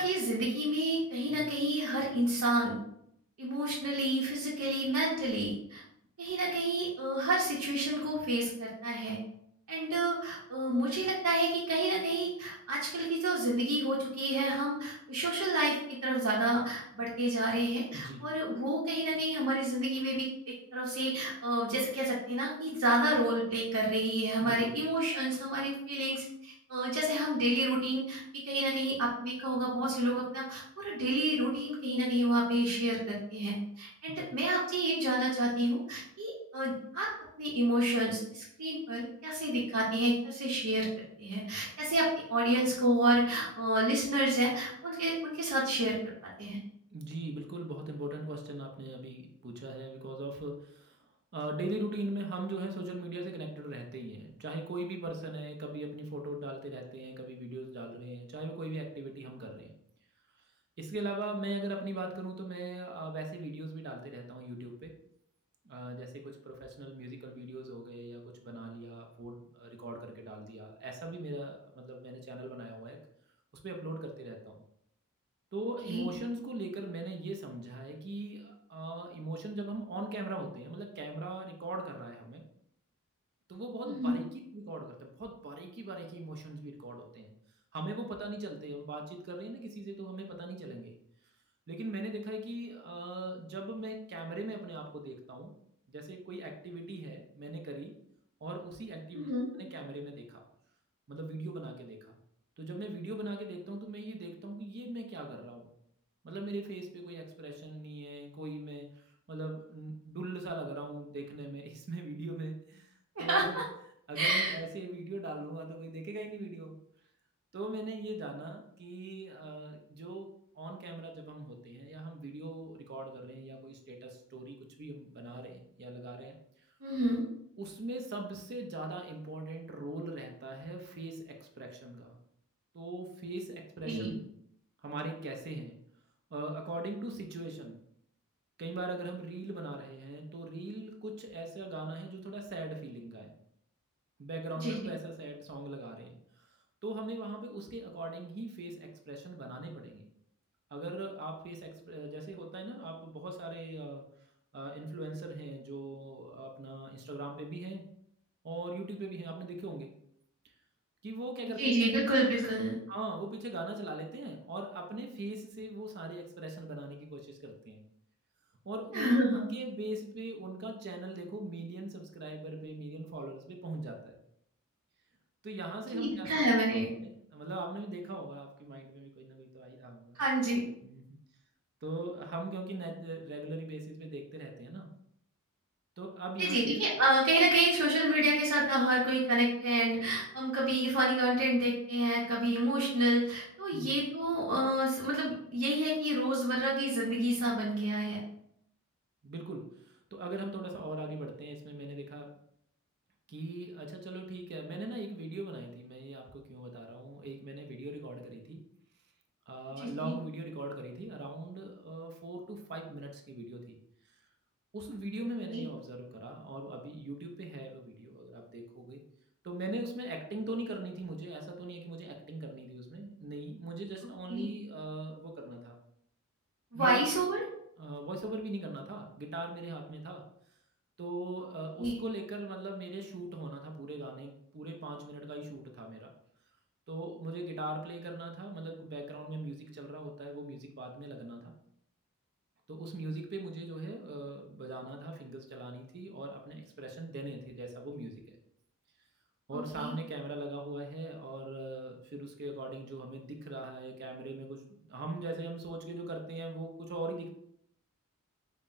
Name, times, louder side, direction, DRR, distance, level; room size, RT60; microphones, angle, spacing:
voice 1, 0.0-2.8 3.4-5.8 6.2-9.2 9.7-37.1 37.4-40.9 41.2-46.1 46.4-46.6 75.8-76.0 83.9-84.2 99.1-99.5 113.2-113.6 114.2-114.5 126.8-127.2 133.9-134.1 144.6-144.8 161.6-162.8 168.9-169.4 175.9-176.9 180.2-180.6 186.4-198.2 209.8-210.1 215.5-215.6 224.3-224.4 226.7-227.4 231.8-232.0 249.5-249.9, right 1 dB, 75° right, -5 dB, 0.7 m, -30 dB
voice 2, 24.4-24.8 34.1-34.3 46.9-51.0 51.3-59.7 60.8-64.9 65.6-73.0 73.6-74.6 75.5-82.4 83.5-87.3 87.7-91.0 91.7-95.5 95.9-97.9 98.4-99.2 99.5-100.4 101.1-102.1 102.6-105.7 106.2-112.9 113.2-113.6 114.1-116.8 117.5-126.4 127.6-132.2 132.7-134.2 134.8-135.8 136.3-137.8 138.6-143.3 144.2-146.2 146.8-150.0 150.7-154.0 154.5-157.8 158.4-159.9 161.0-161.9 162.9-167.8 168.7-169.2 169.5-174.2 175.4-176.5 177.0-180.2 180.8-181.2 181.8-184.9 186.0-186.6 193.7-194.0 199.2-202.3 203.3-208.6 209.5-213.8 214.7-219.0 219.4-225.8 226.7-227.0 227.8-230.2 231.0-236.1 236.9-241.5 242.7-248.2 249.5-257.3, right 2 dB, 45° right, 4 dB, 0.4 m, -41 dB
5.4 x 2.0 x 2.5 m, 0.71 s
head